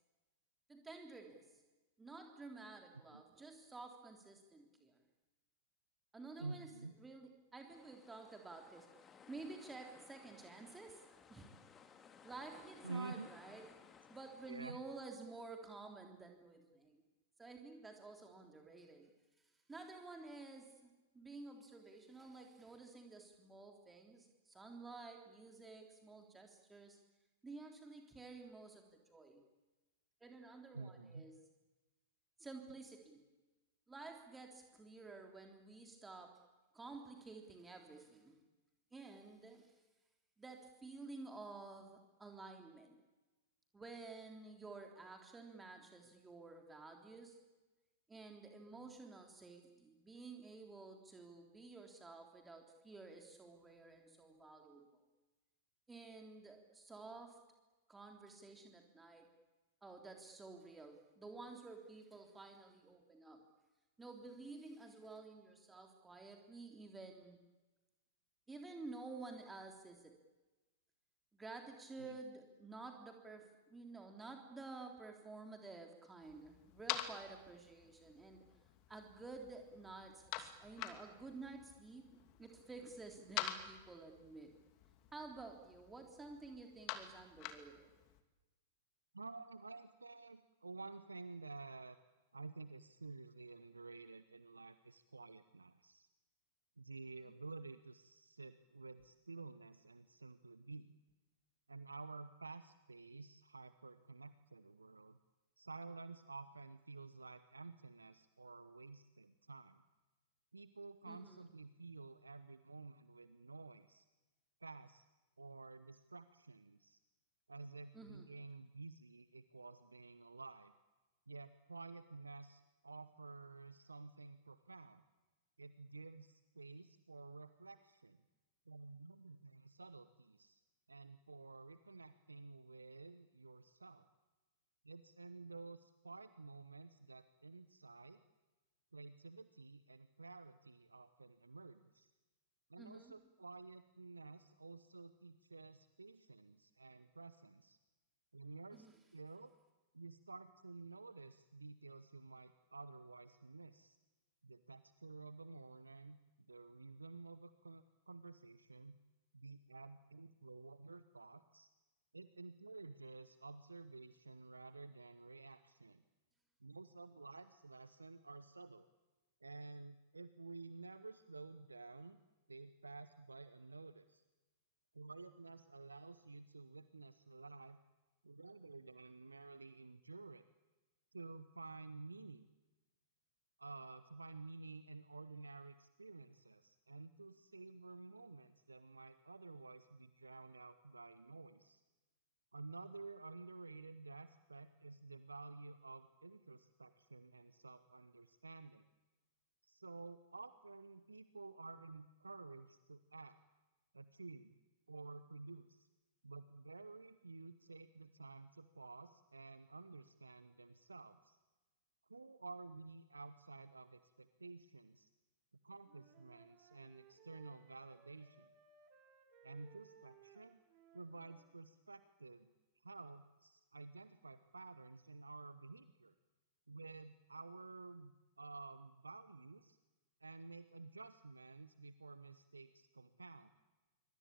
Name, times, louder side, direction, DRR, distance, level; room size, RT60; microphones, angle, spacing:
voice 1, 0.7-1.5 2.0-5.0 6.1-6.7 7.0-9.0 9.3-11.5 12.2-13.6 14.1-17.0 17.4-19.1 19.7-27.0 27.4-29.4 30.2-31.4 32.4-33.2 33.9-36.3 36.7-38.4 38.9-39.7 40.4-43.0 43.7-47.4 48.1-54.9 55.9-57.4 57.9-59.3 59.8-63.4 64.0-67.4 68.5-70.1 71.3-78.4 78.9-84.5 85.1-87.9 111.1-111.4 117.9-118.3 142.8-143.1 148.7-148.9, right 3 dB, 10° right, 3 dB, 3.4 m, -52 dB
voice 2, 6.4-7.0 12.8-13.3 14.5-14.8 30.7-31.2 72.0-72.2 89.1-92.0 92.3-96.1 96.8-100.9 101.7-105.2 105.6-109.8 110.5-114.0 114.6-115.0 115.4-117.0 117.5-120.7 121.3-125.0 125.6-128.2 128.7-130.6 130.9-134.1 134.8-138.2 138.9-142.1 142.7-147.8 148.3-148.9 149.1-149.5 149.9-154.0 154.4-156.2 156.5-159.0 159.3-161.7 162.1-166.0 166.6-168.9 169.4-172.2 172.5-174.2 174.9-177.8 178.2-180.4 181.1-182.5 183.6-191.8 192.5-198.8 199.6-203.4 203.9-204.6 204.9-205.9 206.2-211.4 212.1-215.1 215.6-218.5 219.4-220.6 220.9-222.5 222.8-226.1 226.7-228.1 228.4-229.8 230.2-233.5, right 3 dB, 80° right, 14 dB, 1.0 m, -52 dB
sound 1, 7.7-14.7, left 6 dB, 20° left, 2.5 m, -61 dB
sound 2, 76.2-88.2, left 11 dB, 40° left, 2.7 m, -48 dB
Wind instrument woodwind instrument, 215.8-221.5, right 8 dB, 40° right, 4.0 m, -65 dB
26.5 x 25.0 x 8.8 m, 1.1 s
figure-of-eight pair, 100°, 0 cm